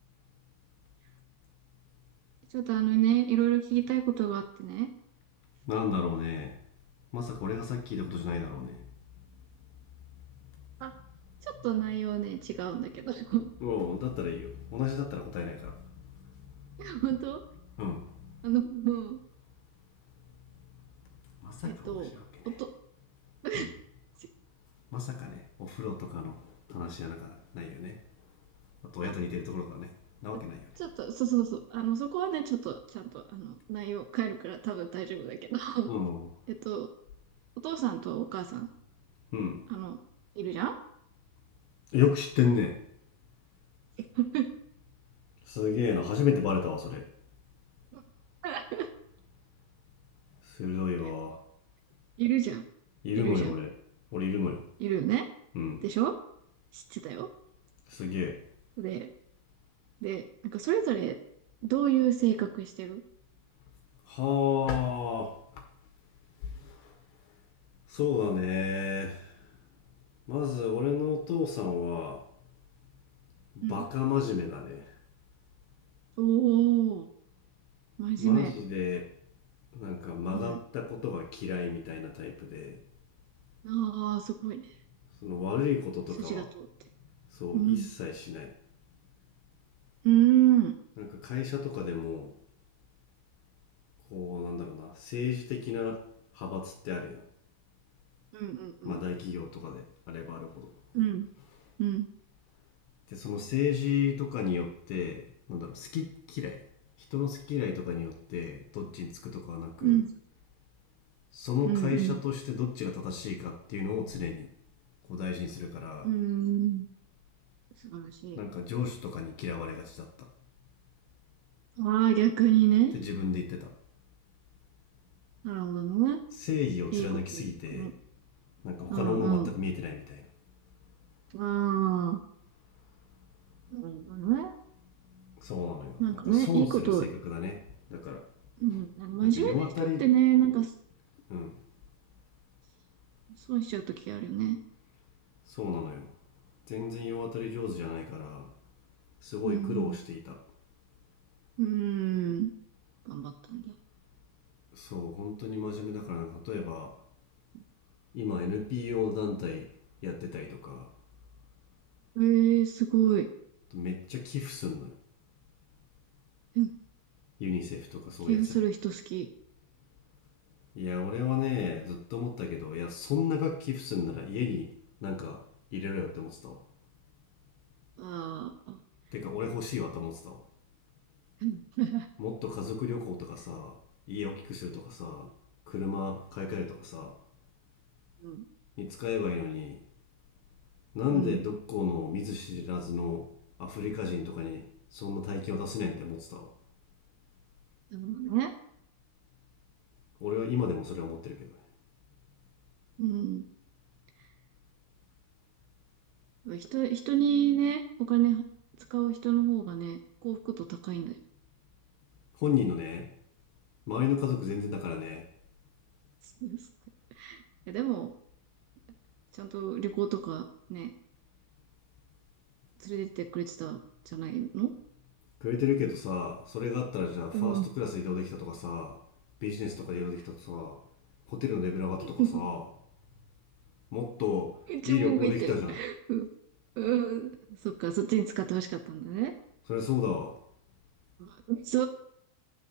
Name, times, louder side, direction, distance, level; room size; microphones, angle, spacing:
voice 1, 2.5-4.9 10.8-10.9 11.5-13.5 16.8-17.4 18.4-19.2 21.6-22.1 22.5-22.7 23.4-23.7 29.0-29.1 30.8-35.9 36.5-36.9 37.6-38.7 39.7-40.0 40.4-40.8 44.0-44.5 47.9-48.0 48.4-48.9 52.2-52.6 53.2-53.5 54.8-55.3 55.8-56.1 56.7-57.3 58.8-59.1 60.0-61.2 61.6-63.0 73.6-73.9 76.2-77.1 78.0-78.5 80.3-80.6 83.6-84.7 86.2-86.7 87.5-87.9 90.0-90.8 98.3-99.0 100.9-101.3 101.8-102.1 109.8-110.1 111.7-112.2 116.0-116.9 117.8-118.4 121.8-123.0 125.4-126.2 126.9-127.1 127.3-127.5 127.7-127.9 128.9-129.5 131.3-132.2 133.7-134.5 136.0-137.0 138.6-139.7 140.0-140.7 143.5-144.6 149.4-150.0 151.6-152.5 153.1-153.7 162.2-163.3 166.6-166.7 168.3-169.3 178.0-178.8 181.4-182.1 186.5-186.6 188.2-188.4 191.1-191.4 197.9-198.5 203.0-203.4 206.5-208.4 208.9-211.2 216.4-216.6 217.2-218.1 219.4-220.4 220.7-220.9 222.8-223.8 224.1-224.7 227.3-227.7 232.0-232.4 234.7-236.3 236.8-237.3 237.6-239.3 241.2-241.9, right 13 dB, 85° right, 2.7 m, -29 dB
voice 2, 5.7-6.6 7.1-8.9 13.6-15.9 16.2-16.3 16.8-16.9 17.8-18.3 21.4-22.6 23.5-23.7 24.9-28.0 28.8-29.9 30.2-30.7 35.9-36.3 39.3-39.6 41.9-42.8 45.5-47.1 50.4-51.4 53.0-53.7 54.1-54.6 55.6-55.8 57.9-58.4 64.1-65.6 66.4-66.9 67.9-69.5 70.3-72.3 73.6-74.9 78.2-79.1 79.7-82.8 85.2-86.5 87.3-88.5 91.0-92.3 94.1-96.0 96.3-97.3 98.8-100.7 103.1-106.6 107.1-110.0 111.3-114.5 115.1-116.1 118.4-120.3 122.9-123.7 126.4-127.9 128.6-130.3 135.1-137.6 137.9-138.2 139.2-140.0 141.3-141.6 145.5-146.1 146.7-148.5 149.2-150.4 154.7-156.9 158.1-159.7 160.0-160.9 163.7-165.0 167.4-168.6 170.8-174.7 175.0-175.4 175.7-176.6 179.1-180.4 182.2-183.8 184.1-185.3 185.7-187.2 188.8-189.8 191.0-193.3 193.6-196.5 200.2-201.6 212.4-213.1 213.9-215.3 225.4-229.0 229.4-230.8 231.3-232.7 233.9-234.6 234.9-235.8 239.7-240.4, left 7 dB, 80° left, 2.6 m, -33 dB
15.0 x 8.4 x 2.7 m
omnidirectional pair, 5.7 m